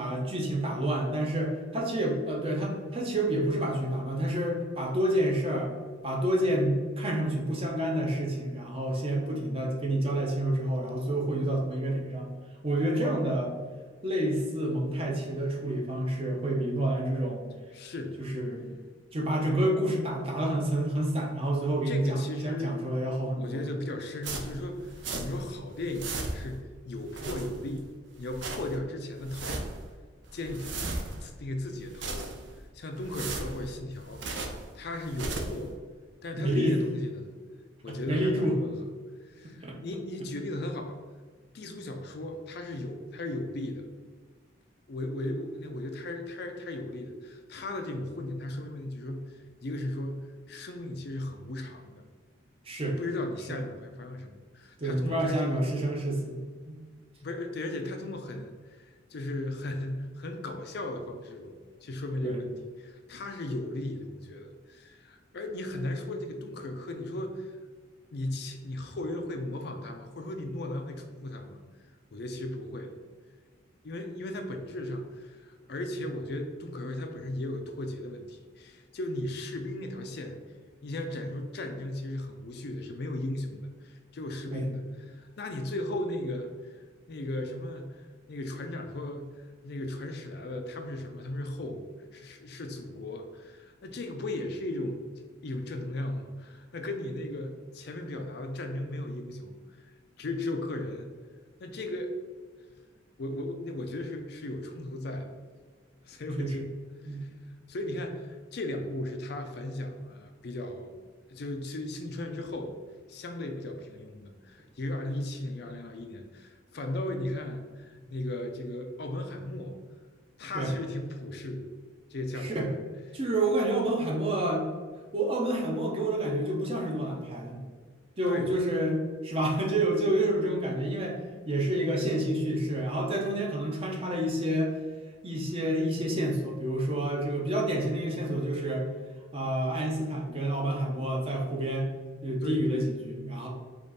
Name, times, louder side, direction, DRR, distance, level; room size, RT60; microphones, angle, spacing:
voice 1, 0.0-5.7 6.0-12.3 12.6-13.5 14.0-17.4 18.2-18.7 19.1-23.6 36.4-36.8 37.9-38.6 39.6-39.8 52.6-53.0 53.5-53.6 54.8-56.4 56.6-56.8 62.2-62.4 84.5-84.7 106.4-106.6 107.1-107.2 120.5-120.7 122.4-122.7 123.1-124.6 125.1-127.6 128.2-131.2 131.5-134.7 135.2-138.9 139.3-141.9 142.2-143.5, right 1 dB, 30° right, -1 dB, 0.8 m, -29 dB
voice 2, 17.7-18.2 21.9-22.9 23.4-27.9 28.2-29.7 30.3-30.8 31.2-32.3 32.7-34.2 34.7-35.7 36.2-37.3 37.8-38.7 39.2-41.0 41.5-43.9 44.9-52.0 52.8-55.7 57.2-58.5 59.1-61.5 61.8-62.5 62.8-67.5 68.1-71.6 72.1-73.0 73.8-80.4 80.8-86.8 87.1-89.3 89.6-91.9 92.1-95.0 95.4-99.5 100.2-101.1 101.6-102.1 103.2-105.3 106.0-106.6 107.1-107.3 107.7-111.0 111.3-112.7 113.1-119.8 120.4-121.7 122.1-122.7 123.1-123.2 128.3-128.5 142.4-142.6, left 1 dB, 55° left, 5 dB, 0.5 m, -36 dB
sound 1, 24.2-25.5 25.8-26.6 27.0-27.8 28.1-28.8 29.2-29.9 30.2-31.3 31.8-32.6 33.0-34.7 35.0-35.7, right 3 dB, 65° right, 0.6 m, -36 dB
5.1 x 2.5 x 4.0 m, 1.5 s
head